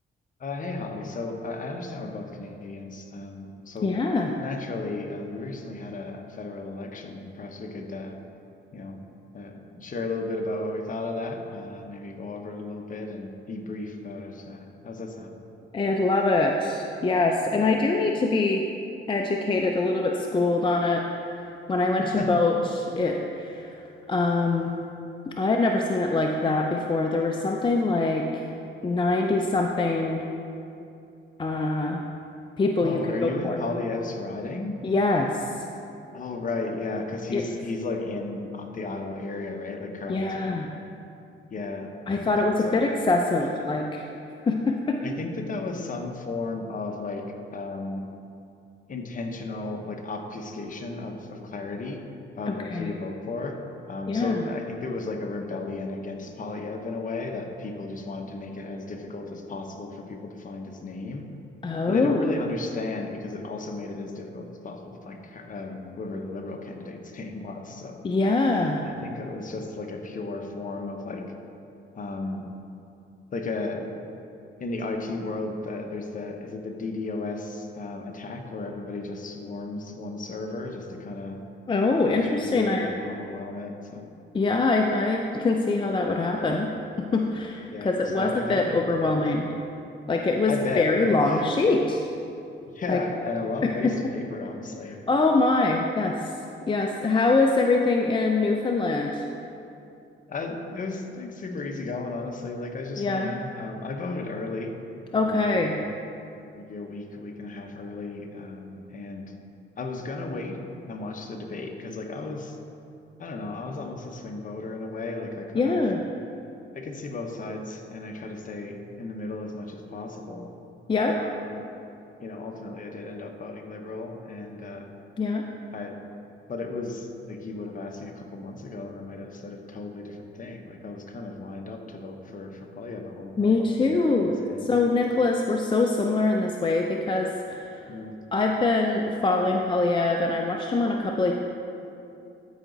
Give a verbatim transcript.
Uh, hey Holly, so uh, I understand we're both Canadians. Um, so Yeah. naturally, uh, we recently had a federal election, and perhaps we could, uh, you know, uh, share a little bit about what we thought of that. Uh, maybe go over it a little bit and be brief about it. Uh, how's that sound? I love it. Yes. And I do need to be educated, a little bit schooled on it. When I went to vote, it um I had never seen it like that before. There was something like ninety something uh people you Oh, could are vote you the for. Polyev riding? Yes. Oh, right, yeah, because he's It's he's like in uh, the Ottawa area, right? Like Carleton. yeah. Yeah, I thought it was a bit excessive, like I think that that was some form of like um intentional like obfuscation of, of clarity on like who to okay. vote for. Um, so Yeah. I think there was like a rebellion against Polyev in a way that people just wanted to make it as difficult as possible for people to find his name. But I don't really Oh. understand because it also made it as difficult as possible to find um, whoever the Liberal candidate's name was. So I Yeah. think it was just like a pure form of like um, like a in the I T world, the, there's the is it the DDoS um, attack where everybody just swarms one server just to kind of Oh, cause interesting. people I and overwhelm it. So Yeah, I, I can see how that would happen yeah, because it so was a I, bit overwhelming. Like it was I bet, very right? long sheet. Yeah, Like, and a lot of waste of paper, honestly. oh my, yes, yes. How is everything in Newfoundland? I, it was like, super easy going, honestly. Like I just went in. Yeah. Um, I voted early, um, Okay. maybe a week, a week and a half early, um, and I was gonna wait and watch the debate because, like, I was, I don't know, I was almost a swing voter in a way. Like I kind of, Yeah. I can see both sides, and I try to stay in the middle as much as possible. But Yeah. um, you know, ultimately, I did end up voting Liberal, and uh, Yeah. I, but it was like you would have asked me a couple months ago, and I might have said a totally different thing. Like I was kind of lined up to vote for for Polyev Me almost before he was too. in. So, Nicholas, we're so similar in this way because Mm. I've been following Polyev and I watched him on a couple of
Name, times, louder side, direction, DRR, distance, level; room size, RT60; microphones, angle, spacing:
voice 1, 0.4-3.9 4.4-8.2 8.7-9.0 9.3-15.3 17.5-17.7 22.0-22.4 32.8-34.8 36.1-40.6 41.5-42.8 43.4-43.7 45.0-47.2 47.5-48.1 48.9-52.0 52.3-53.6 53.9-61.3 61.9-68.0 68.8-71.3 71.9-72.5 73.3-73.9 74.6-81.4 82.0-84.1 87.7-89.5 90.5-91.4 92.7-95.0 100.3-104.7 105.2-105.9 106.5-109.3 109.7-110.6 110.9-112.6 113.2-115.8 116.7-120.5 121.2-121.7 122.2-124.9 125.7-126.0 126.5-134.7 137.9-138.2, left 3 dB, 40° left, 4 dB, 1.0 m, -34 dB
voice 2, 3.8-4.3 15.7-18.7 19.1-21.0 21.7-22.6 23.0-23.7 24.1-24.8 25.3-28.4 28.8-30.3 31.4-32.0 32.6-33.6 34.8-35.7 37.3-37.4 40.1-40.7 42.1-44.0 44.5-45.0 52.5-52.9 54.1-54.4 61.6-62.3 68.0-68.8 81.7-82.9 84.3-86.7 87.0-89.5 90.1-92.1 92.9-93.0 93.6-93.9 95.1-96.3 96.7-99.3 103.0-103.3 105.1-105.8 115.5-116.0 120.9-121.2 125.2-125.4 133.4-134.3 134.6-137.9 138.3-141.3, left 3 dB, 25° left, 1 dB, 0.5 m, -24 dB
12.5 x 5.0 x 3.9 m, 2.7 s
cardioid pair, 90°, 20 cm